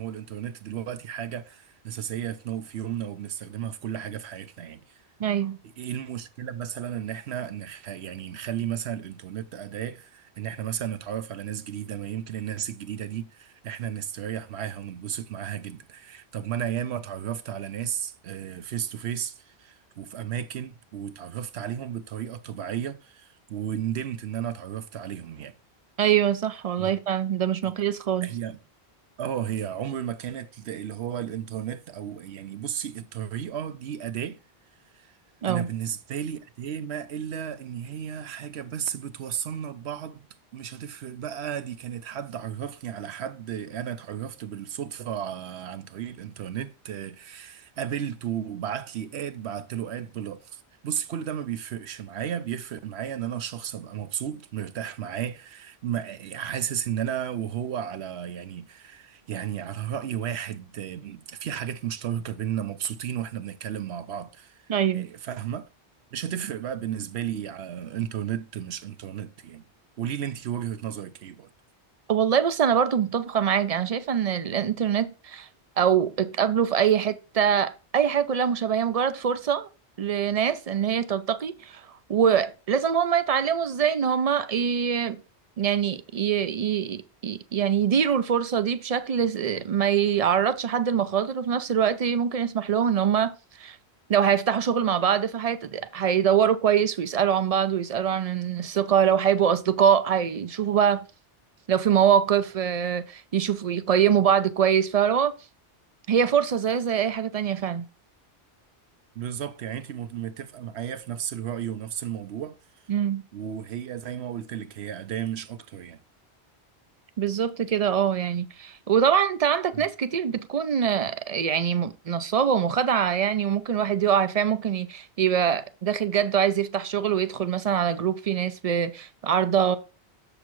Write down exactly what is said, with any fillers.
هو الانترنت دلوقتي حاجة أساسية في نو- في يومنا، وبنستخدمها في كل حاجة في حياتنا يعني. ايوه. ايه المشكلة مثلا ان احنا نخ... يعني نخلي مثلا الانترنت أداة ان احنا مثلا نتعرف على ناس جديدة؟ ما يمكن الناس الجديدة دي احنا نستريح معاها ونتبسط معاها جدا. طب ما انا ياما اتعرفت على ناس فيس تو فيس وفي اماكن، واتعرفت عليهم بطريقة طبيعية، وندمت ان انا اتعرفت عليهم يعني. ايوه صح والله فعلا، ده مش مقياس خالص. هي اه هي عمر ما كانت اللي هو الانترنت، او يعني بصي الطريقة دي أداة. انا اه. بالنسبه لي ايه ما الا ان هي حاجه بس بتوصلنا ببعض، مش هتفرق بقى دي كانت حد عرفني على حد، انا اتعرفت بالصدفه عن طريق الانترنت، آه، قابلته بعت لي اد بعت له اد بلا. بص كل ده ما بيفرقش معايا، بيفرق معايا ان انا الشخص ابقى مبسوط مرتاح معاه، ما- حاسس ان انا وهو على يعني يعني على رأي واحد، آه، في حاجات مشتركة بينا، مبسوطين واحنا بنتكلم مع بعض. ايوه. فاهمه؟ مش هتفرق بقى بالنسبه لي ع- انترنت مش انترنت يعني. قولي لي انت وجهه نظرك ايه برضه. والله بص، انا برضو متفقه معاك. انا شايفه ان الانترنت او اتقابلوا في اي حته، اي حاجه كلها مشابهه، هي مجرد فرصه لناس ان هي تلتقي، ولازم هما يتعلموا ازاي ان هما ي... يعني ي... ي... ي- يعني يديروا الفرصه دي بشكل س- ما يعرضش حد للمخاطر، وفي نفس الوقت ممكن يسمح لهم ان هما لو هيفتحوا شغل مع بعض فهيدوروا كويس ويسألوا عن بعض ويسألوا عن الثقة. لو هيبقوا أصدقاء هيشوفوا بقى لو في مواقف، آه، يشوفوا يقيموا بعض كويس. فهو هي فرصة زي زي أي حاجة تانية فعلا. بالظبط، يعني انت مت- متفقه معايا في نفس الراي ونفس الموضوع، امم. وهي زي ما قلت لك هي اداه مش اكتر يعني. بالظبط كده اه يعني. وطبعا انت عندك ناس كتير بتكون آه، يعني م- نصابة ومخادعة يعني، وممكن واحد يقع فيها، ممكن ي- يبقى داخل جد وعايز يفتح شغل ويدخل مثلا على جروب فيه ناس بعرضة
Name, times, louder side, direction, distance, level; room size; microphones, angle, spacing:
voice 1, 0.0-5.0 5.8-25.5 26.8-26.9 27.6-27.7 28.2-28.6 29.2-34.4 34.9-35.1 35.4-40.3 40.5-64.7 64.9-65.7 66.1-69.7 70.0-71.5 109.2-112.6 113.3-116.0 119.7-119.9, right 9 dB, 75° right, 0.9 m, -33 dB
voice 2, 5.2-5.6 26.0-28.3 35.4-35.7 64.7-65.1 72.1-75.5 75.8-79.7 80.0-81.8 82.1-85.2 85.6-93.8 94.1-101.0 101.7-105.3 106.1-107.9 112.9-113.2 117.2-129.8, right 8 dB, 50° right, 0.4 m, -24 dB
7.1 x 6.9 x 3.1 m
omnidirectional pair, 1.1 m